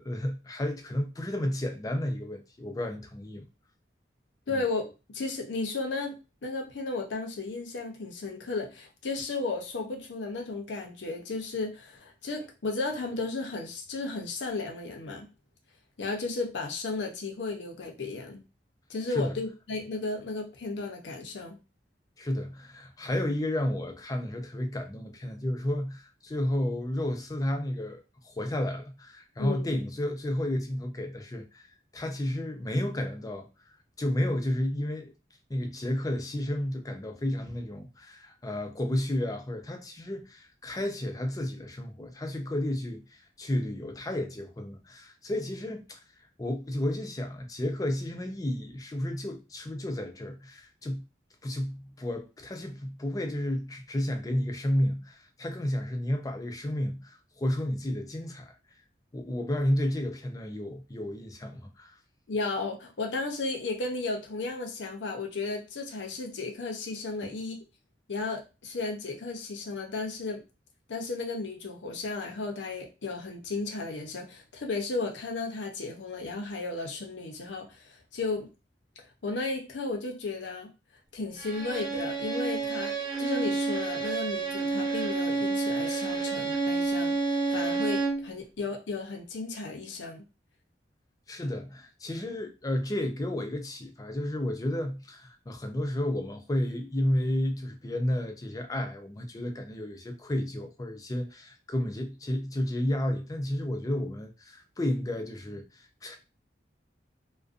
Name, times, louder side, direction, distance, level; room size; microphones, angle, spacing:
voice 1, 0.0-3.5 19.1-19.4 22.2-31.7 31.9-33.5 34.0-35.1 35.5-46.0 46.4-51.0 51.4-58.5 59.1-62.0 67.2-67.3 91.3-106.2, left 1 dB, 20° left, 0.4 m, -32 dB
voice 2, 4.5-6.2 6.4-15.3 16.0-18.4 18.9-21.6 29.4-29.7 62.3-67.6 68.1-70.4 70.9-78.5 79.2-80.7 81.1-82.9 83.2-90.2, left 3 dB, 80° left, 0.6 m, -34 dB
Bowed string instrument, 81.4-88.3, right 3 dB, 25° right, 0.7 m, -29 dB
2.5 x 2.2 x 2.4 m
head